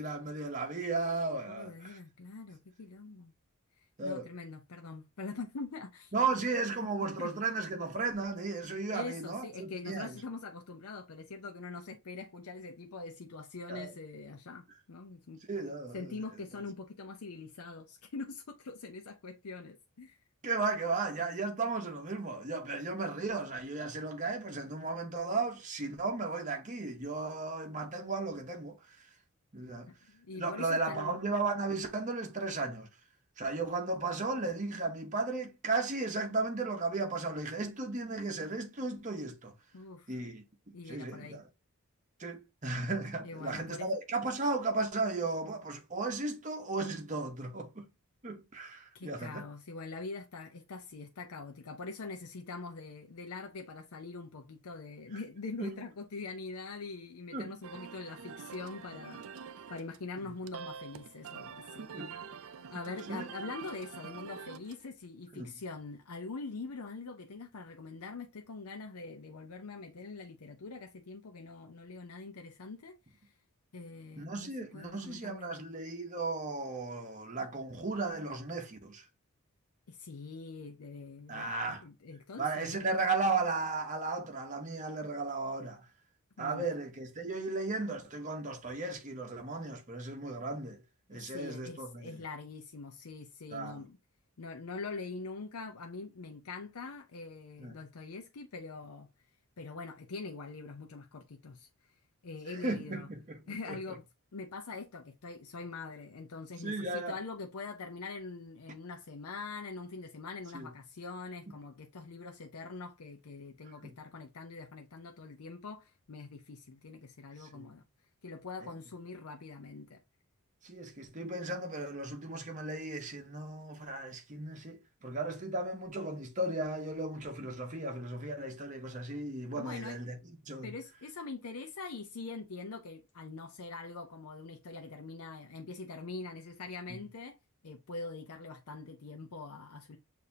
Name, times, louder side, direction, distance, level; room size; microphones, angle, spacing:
voice 1, 0.0-2.0 4.0-4.3 6.1-10.2 13.7-13.9 15.5-16.2 20.4-28.8 29.5-29.9 30.3-32.9 33.4-39.5 40.1-41.4 42.2-47.9 48.2-49.5 55.6-55.8 57.3-57.5 61.9-62.2 63.1-63.3 65.3-65.5 74.2-79.0 81.3-81.8 82.4-85.9 86.4-90.8 91.1-92.2 93.5-93.8 97.6-97.8 102.6-103.4 103.7-103.8 106.6-107.1 110.5-110.7 113.8-113.9 117.4-117.7 118.6-118.7 120.6-130.2 130.4-130.7 136.9-137.0, right 3 dB, 35° right, 0.9 m, -35 dB
voice 2, 1.5-3.3 4.0-6.5 6.8-6.9 7.2-7.3 8.9-15.4 15.9-20.2 29.9-31.2 39.7-40.1 40.7-41.4 43.2-44.0 48.9-59.3 59.7-73.0 73.7-75.7 79.9-82.9 86.4-86.6 91.1-94.0 94.4-99.1 99.6-101.7 102.2-103.1 103.5-104.0 104.3-117.8 118.2-120.0 129.6-130.0 130.6-137.4 137.6-140.0, left 3 dB, 85° left, 0.6 m, -44 dB
sound 1, 57.6-64.9, right 6 dB, 65° right, 0.4 m, -46 dB
6.6 x 2.7 x 2.7 m
head